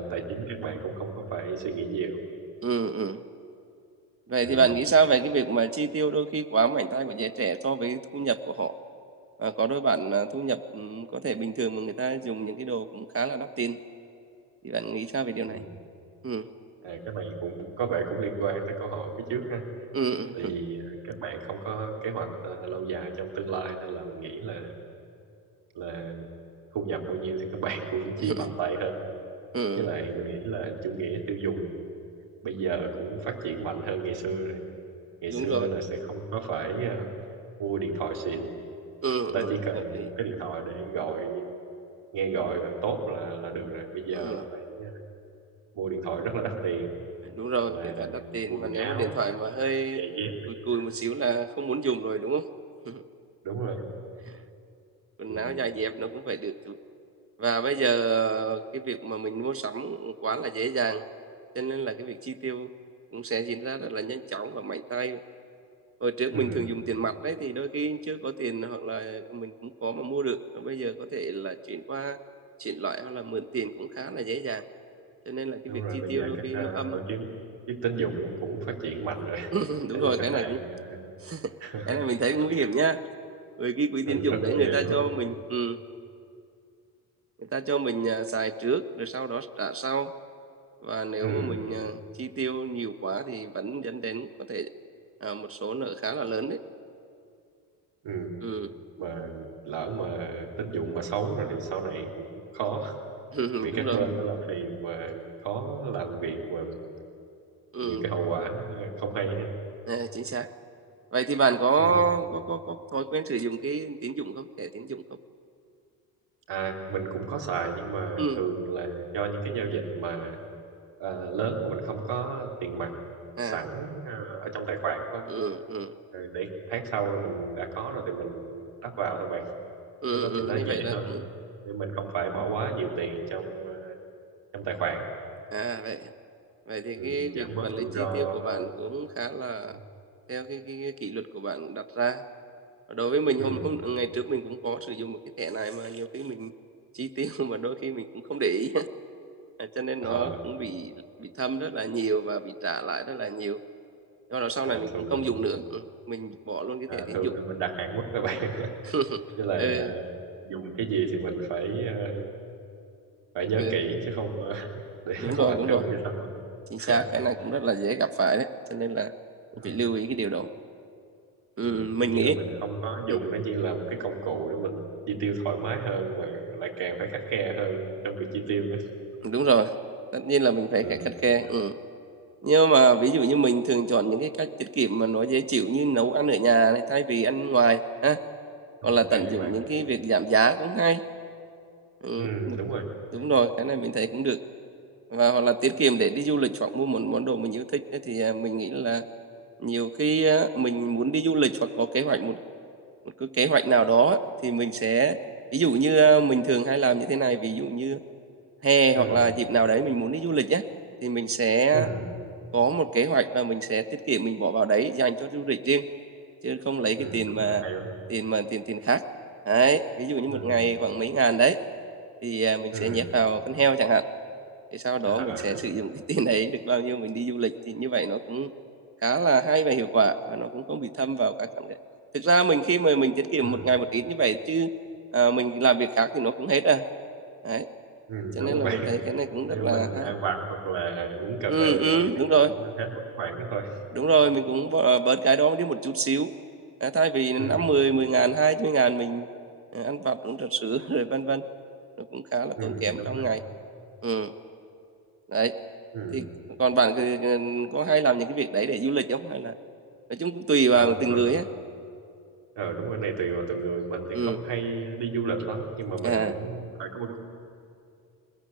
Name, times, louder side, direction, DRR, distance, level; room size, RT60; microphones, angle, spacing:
voice 1, 0.0-2.2 4.4-4.7 15.5-15.7 16.8-19.6 20.3-24.7 25.7-26.3 26.7-29.0 29.7-31.9 32.4-34.6 35.2-37.1 37.6-38.5 39.3-41.5 42.1-45.0 45.7-46.9 47.7-50.3 50.7-50.8 53.4-53.8 55.3-55.5 66.3-66.7 75.7-77.3 77.7-79.5 79.9-81.0 81.6-82.0 84.1-85.0 91.2-91.5 98.0-98.3 99.0-103.0 103.6-106.7 107.8-109.5 111.8-112.1 116.5-120.4 121.0-122.9 123.4-125.2 126.1-129.4 130.1-131.2 131.6-133.9 134.5-135.0 137.0-138.7 139.7-139.8 143.4-143.7 150.0-150.4 154.6-155.4 156.9-159.0 159.4-160.0 160.4-162.3 163.3-164.7 165.0-166.3 166.8-167.0 169.5-169.8 171.6-178.8 180.8-181.1 188.8-189.5 192.2-192.9 209.0-209.3 211.7-212.0 217.0-217.9 220.3-220.6 222.7-223.0 225.0-225.8 233.4-233.7 238.1-238.9 239.5-242.1 242.6-243.8 247.4-247.7 252.6-253.3 255.9-256.2 260.7-261.3 262.5-267.2, right 6 dB, 55° right, 1 dB, 3.4 m, -31 dB
voice 2, 2.6-3.2 4.3-8.7 9.4-13.8 14.6-15.6 16.2-16.5 19.9-20.5 28.3-28.4 29.5-29.9 35.3-35.7 39.0-39.6 44.1-44.4 47.4-50.0 50.7-52.5 52.8-53.0 55.2-56.7 57.4-61.0 61.5-62.7 63.1-65.2 66.0-72.2 72.6-74.6 75.3-77.0 79.5-80.6 81.2-81.5 81.9-83.0 83.6-85.8 87.4-90.1 90.8-94.7 95.2-96.6 98.4-98.7 103.3-104.0 107.7-108.0 109.9-110.5 111.1-115.0 118.2-118.4 123.4-123.6 125.3-125.9 130.0-131.2 135.5-136.1 136.7-139.7 140.3-142.2 142.9-146.5 146.9-148.9 149.6-150.9 151.2-153.6 154.3-157.3 158.9-159.2 159.6-159.9 163.6-163.7 165.2-165.8 166.7-169.1 169.6-170.5 171.6-172.4 179.2-179.8 180.1-181.7 182.4-188.2 188.8-191.0 192.0-192.6 193.1-194.4 195.1-199.1 199.6-202.4 203.2-205.2 205.5-208.0 208.6-210.6 211.0-211.9 212.5-215.9 216.4-217.7 218.1-219.0 219.4-221.6 222.2-224.1 224.7-228.5 229.0-231.8 232.1-234.7 235.1-236.8 237.4-237.7 238.4-240.1 241.5-242.5 243.9-246.3 246.8-249.3 249.7-251.4 252.0-253.4 254.0-254.3 255.3-255.6 256.1-256.3 256.6-259.5 260.1-261.4 264.1-264.4 266.0-266.3, right 5 dB, 25° right, 12 dB, 1.5 m, -26 dB
24.5 x 20.5 x 9.2 m, 2.4 s
hypercardioid pair, 50°, 49 cm